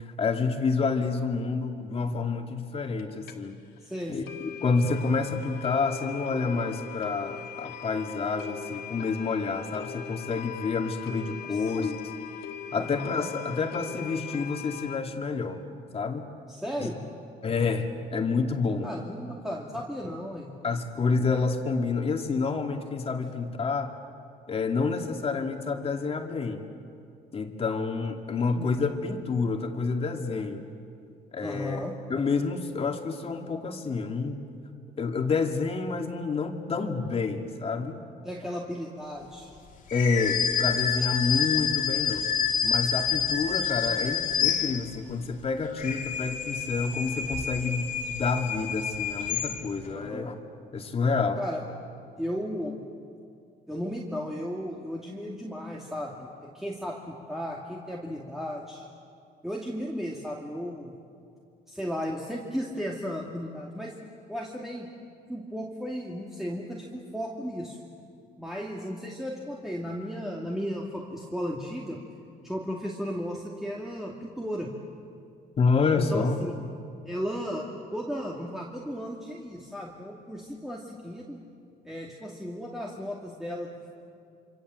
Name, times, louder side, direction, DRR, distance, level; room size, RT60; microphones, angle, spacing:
voice 1, 0.0-3.6 4.1-4.2 4.6-12.0 12.7-15.6 15.9-16.2 16.8-16.9 17.4-18.9 20.6-24.0 24.5-26.6 27.3-30.7 31.3-31.8 32.1-34.4 35.0-38.0 39.9-42.3 42.6-50.4 50.7-51.4 75.6-76.4, left 4 dB, 35° left, 4 dB, 2.4 m, -28 dB
sound 1, 3.0-3.1 3.3-3.4 3.8-3.9 4.3-15.0, left 9 dB, 80° left, 2.1 m, -40 dB
voice 2, 3.8-4.3 11.4-11.7 12.7-13.3 16.5-17.1 18.8-20.6 28.6-28.8 31.4-32.0 38.2-39.5 49.9-50.4 51.4-51.6 52.2-52.9 53.7-58.9 59.4-61.0 61.7-64.0 64.3-64.9 65.3-67.8 68.4-72.0 72.4-74.7 76.0-76.6 77.0-81.4 81.8-84.0, equal, ahead, -2 dB, 2.4 m, -35 dB
sound 2, 39.9-45.1 45.6-49.9, left 7 dB, 50° left, 2.5 m, -28 dB
26.5 x 26.0 x 7.8 m, 2.4 s
cardioid pair, 110°, 17 cm